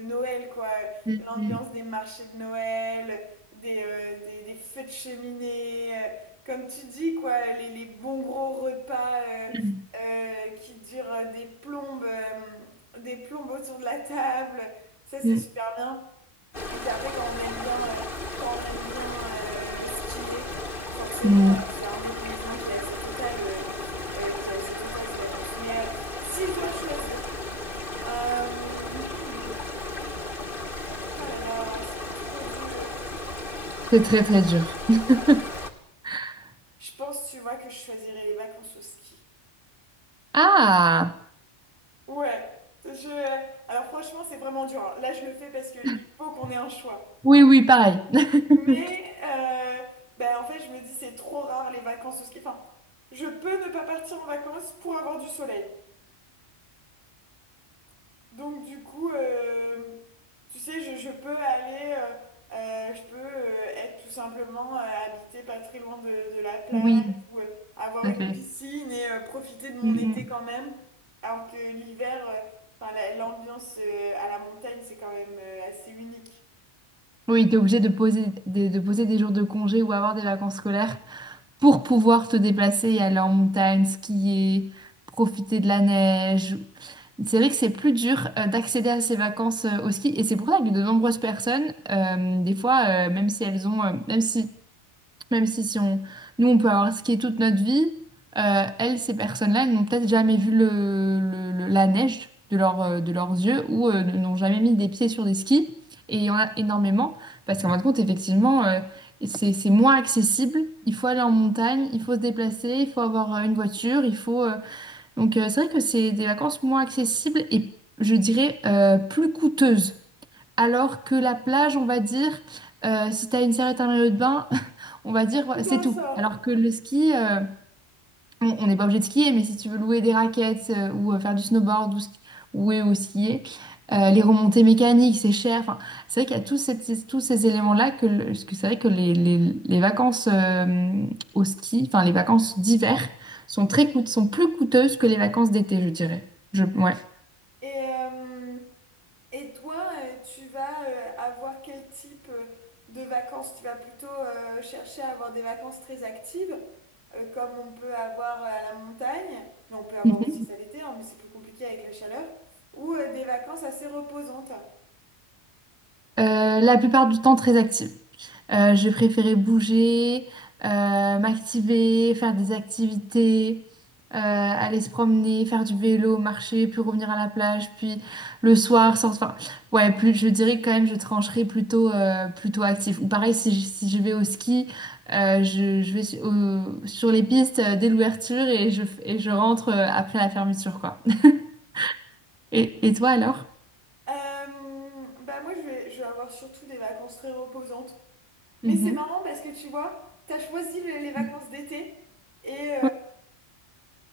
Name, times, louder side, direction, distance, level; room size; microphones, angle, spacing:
voice 1, 0.0-9.7 9.9-14.8 15.1-16.1 16.7-18.1 18.4-20.6 21.0-23.7 24.1-27.3 28.0-29.6 31.1-33.0 36.8-39.2 42.1-42.5 42.8-47.1 48.6-52.7 53.1-55.8 58.3-60.1 60.5-70.8 71.2-72.5 72.8-76.4 125.5-126.2 147.6-148.7 149.3-152.6 152.9-156.7 157.1-160.2 160.6-162.3 162.7-164.7 194.1-198.0 198.6-200.0 200.3-202.0 202.4-202.9, right 1 dB, 90° right, 6.1 m, -33 dB
voice 2, 1.1-1.6 9.5-9.8 15.2-15.4 21.2-21.6 33.9-35.5 36.0-36.5 40.3-41.1 45.8-46.0 47.2-48.8 66.7-67.1 68.0-68.4 69.8-70.3 77.3-84.9 85.2-94.5 95.3-98.0 98.3-105.7 106.1-117.7 118.0-119.9 120.6-127.6 128.4-146.3 146.5-147.0 160.0-160.4 166.2-173.6 174.1-191.4 191.7-192.0 192.5-193.4 198.6-199.0 201.2-201.3 202.8-202.9, right 2 dB, 5° right, 1.2 m, -22 dB
sound 1, 16.5-35.7, left 2 dB, 45° left, 3.4 m, -34 dB
29.5 x 18.0 x 8.9 m
omnidirectional pair, 1.2 m